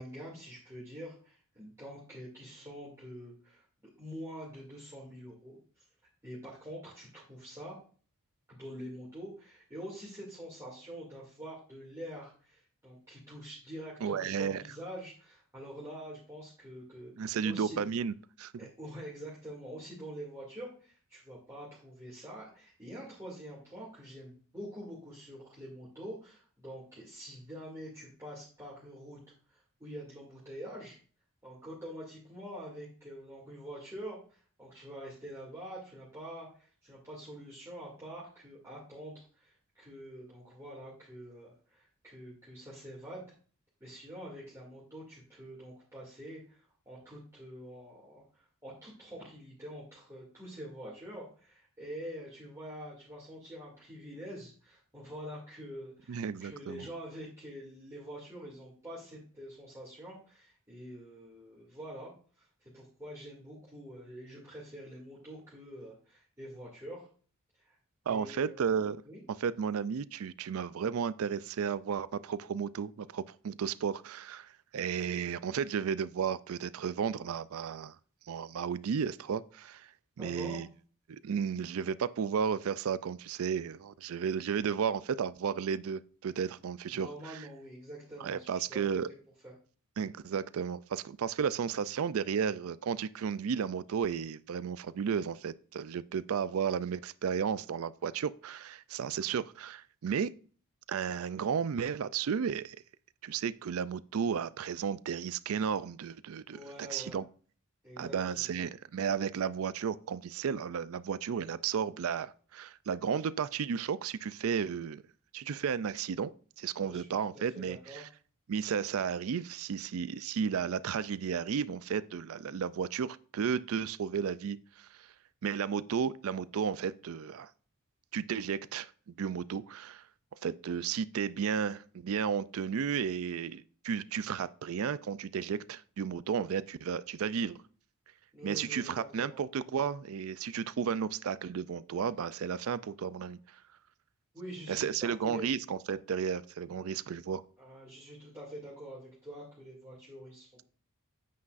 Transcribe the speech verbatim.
gamme, si je peux dire, donc euh, qui sont de, de moins de deux cent mille euros. Et par contre, tu trouves ça dans les motos. Et aussi cette sensation d'avoir de l'air donc, qui touche directement ton Ouais, visage. Alors là, je pense que, que c'est du aussi, dopamine. eh, ouais, exactement, aussi dans les voitures, tu vas pas trouver ça. Et un troisième point que j'aime beaucoup, beaucoup sur les motos, donc si jamais tu passes par une route où il y a de l'embouteillage, donc automatiquement avec euh, donc une voiture, donc tu vas rester là-bas, tu n'as pas, tu n'as pas de solution à part que attendre que donc voilà que, euh, que, que ça s'évade. Mais sinon avec la moto, tu peux donc passer en toute, euh, en, en toute tranquillité entre euh, toutes ces voitures et tu vas, tu vas sentir un privilège. Donc voilà que, que les Exactement. gens avec les voitures, ils n'ont pas cette sensation. Et euh, voilà, c'est pourquoi j'aime beaucoup euh, et je préfère les motos que euh, les voitures. Ah, en Et fait, euh, euh, en oui, fait, mon ami, tu, tu m'as vraiment intéressé à avoir ma propre moto, ma propre moto sport. Et en fait, je vais devoir peut-être vendre ma, ma, mon- ma Audi S trois, mais d'accord. mm, je vais pas pouvoir faire ça, comme tu sais. Je vais, je vais devoir en fait avoir les deux, peut-être dans le futur. Normalement, oui, exactement. Ouais, C'est ce parce qu'on a que, opté pour faire. exactement, parce que, parce que la sensation derrière, euh, quand tu conduis la moto est vraiment fabuleuse, en fait. Je peux pas avoir la même expérience dans la voiture, ça, c'est sûr. Mais, un grand mais là-dessus, et tu sais que la moto euh, présente des risques énormes de, de, de- Ouais, ouais, d'accidents. Ah ben, exactement. c'est, mais avec la voiture, comme tu sais, la, la- la voiture, elle absorbe la, la grande partie du choc si tu fais, euh, si tu fais un accident. C'est ce qu'on Je veut pas, suis en tout à fait, fait mais, d'accord. mais ça, ça arrive. Si, si, si la, la tragédie arrive, en fait, la, la, la voiture peut te sauver la vie. Mais la moto, la moto, en fait, euh, tu t'éjectes du moto. En fait, euh, si t'es bien, bien en tenue et tu, tu frappes rien quand tu t'éjectes du moto, en fait, tu vas, tu vas vivre. Mais Oui, si tu oui, frappes exactement. n'importe quoi et si tu trouves un obstacle devant toi, bah, c'est la fin pour toi, mon ami. Oui, je Et suis C'est tout c'est le à grand fait. risque, en fait, derrière. C'est le grand risque que je vois. Euh, je suis tout à fait d'accord avec toi que les voitures, ils sont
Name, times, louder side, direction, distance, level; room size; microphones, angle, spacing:
voice 1, 0.0-3.6 4.0-5.8 6.2-7.8 8.5-17.8 18.6-29.2 29.5-31.0 31.4-43.2 43.8-67.1 67.6-67.7 68.1-68.6 69.0-69.2 80.2-80.6 86.9-88.8 89.4-89.5 106.5-107.2 107.8-108.6 116.8-117.1 117.3-118.0 138.3-139.4 144.3-145.5 147.6-150.6, equal, 15° right, 2.5 m, -46 dB
voice 2, 14.0-14.6 17.2-18.5 56.1-56.9 68.1-69.0 69.3-77.9 78.3-79.9 80.2-80.7 81.1-87.4 88.2-89.1 90.0-100.3 100.9-102.8 103.2-107.2 108.0-115.0 115.3-116.3 116.6-118.1 118.5-125.1 125.4-127.5 128.1-130.0 130.4-137.6 138.4-143.4 144.7-147.4, right 7 dB, 70° right, 0.4 m, -33 dB
9.5 x 8.5 x 2.5 m
head